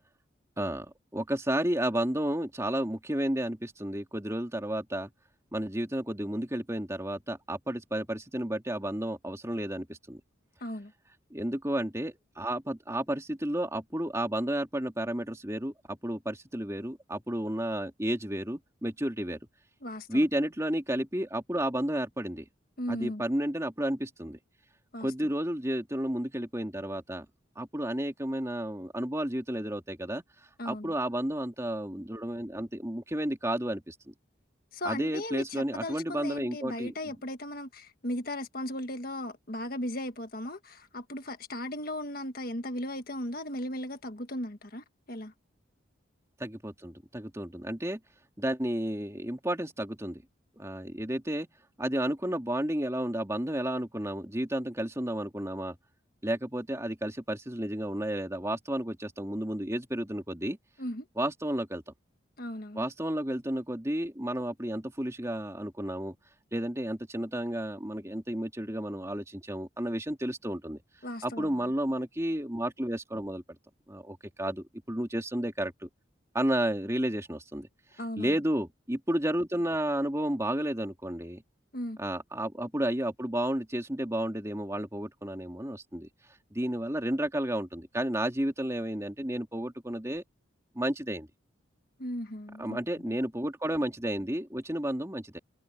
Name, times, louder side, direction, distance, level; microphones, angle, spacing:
voice 1, 1.1-5.1 5.5-10.2 11.3-19.4 20.1-22.5 22.9-24.4 25.0-27.3 27.6-30.2 30.6-34.1 34.8-36.9 46.4-48.0 48.4-50.2 50.6-51.5 51.8-55.8 56.2-60.6 61.2-61.9 62.7-66.1 66.5-70.8 71.2-73.4 73.9-75.9 76.3-77.7 78.2-81.4 82.0-86.1 86.5-90.2 90.7-91.3 92.6-95.4, right 1 dB, 15° right, 2.7 m, -32 dB
voice 2, 10.6-10.9 19.8-20.2 22.8-23.2 24.9-25.1 30.6-30.9 34.7-45.3 60.8-61.0 62.4-62.9 71.0-71.5 78.0-78.3 81.7-82.0 92.0-92.8 93.0-93.1, left 1 dB, 50° left, 1.7 m, -37 dB
head